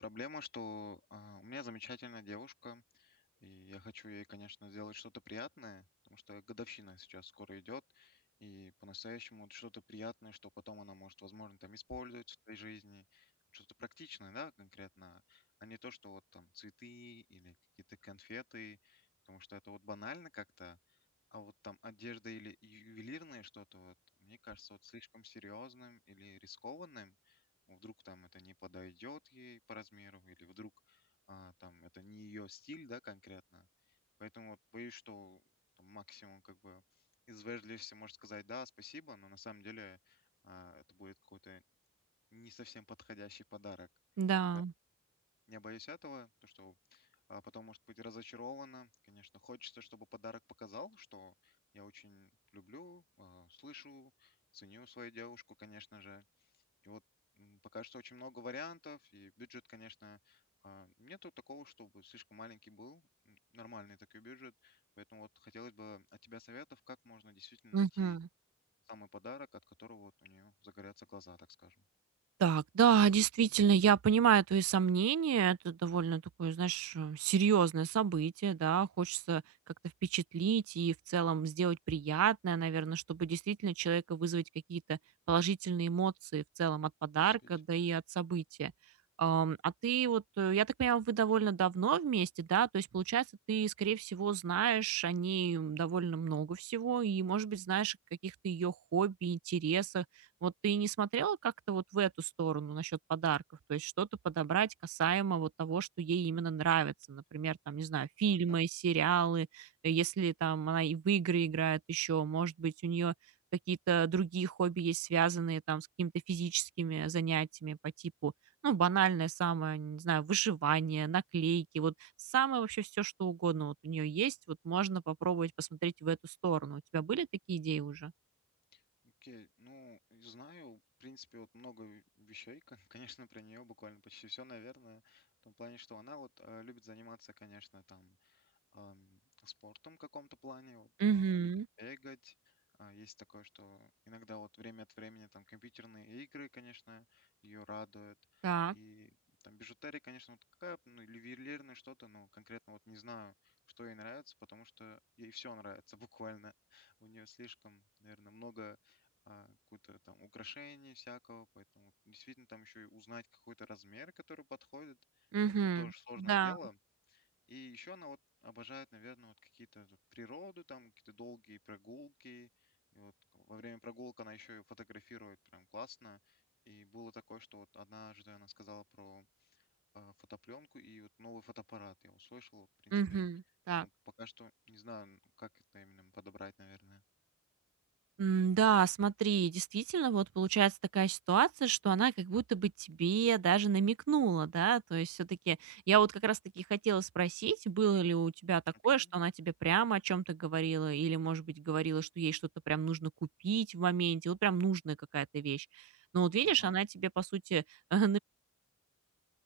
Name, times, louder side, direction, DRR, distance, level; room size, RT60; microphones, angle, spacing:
voice 1, 0.0-21.0 21.3-23.9 24.2-27.4 27.7-33.7 34.2-35.4 35.8-36.8 37.3-41.6 42.3-43.9 44.5-44.6 45.5-56.2 56.8-57.0 57.4-68.2 68.9-71.8 87.2-87.5 87.8-87.9 108.2-108.6 128.7-128.8 129.2-142.5 142.8-148.5 148.7-149.1 149.4-165.0 165.6-166.8 167.1-179.3 179.9-183.3 183.7-183.9 184.2-187.0 198.9-199.1 206.4-206.8, left 3 dB, 45° left, 2.0 m, -51 dB
voice 2, 44.2-44.7 67.7-68.3 72.4-79.4 80.0-84.4 84.7-85.0 85.3-88.7 89.2-98.0 98.2-100.0 100.4-103.4 103.7-113.1 113.7-117.9 118.2-118.3 118.6-121.9 122.3-128.1 141.0-141.7 148.4-148.8 165.3-165.9 166.2-166.6 182.9-183.9 188.2-202.4 202.7-203.1 203.4-205.7 206.1-207.6 207.9-208.2, right 8 dB, 80° right, 0.4 m, -31 dB
open air
head